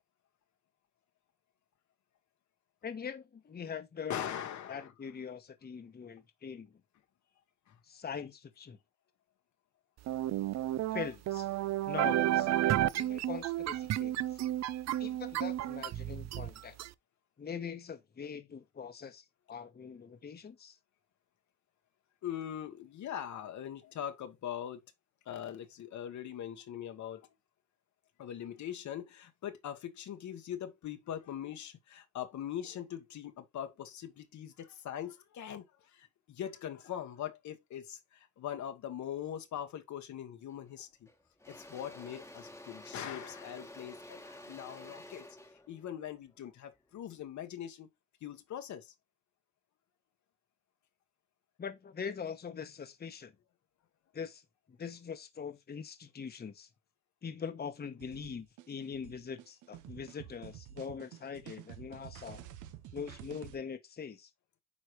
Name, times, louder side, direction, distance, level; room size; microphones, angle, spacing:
voice 1, 2.8-4.2 4.7-6.8 7.8-8.8 10.9-11.5 11.9-12.7 12.9-14.4 15.0-16.8 17.4-20.8 51.6-53.3 54.1-54.4 54.7-56.7 57.2-62.4 62.9-64.3, left 6 dB, 30° left, 1.0 m, -42 dB
voice 2, 4.1-4.9 7.7-7.8 12.4-12.5 22.2-24.8 25.3-27.3 28.2-40.9 41.5-45.2 45.7-47.9 48.2-48.9, left 10 dB, 70° left, 1.2 m, -41 dB
sound 1, 10.1-16.9, right 13 dB, 60° right, 0.5 m, -32 dB
Engine / Drill, 40.5-40.7 41.1-47.2, left 1 dB, 10° left, 1.2 m, -51 dB
sound 2, 58.0-63.6, right 12 dB, 90° right, 0.9 m, -50 dB
9.5 x 3.2 x 3.0 m
cardioid pair, 90°, 30 cm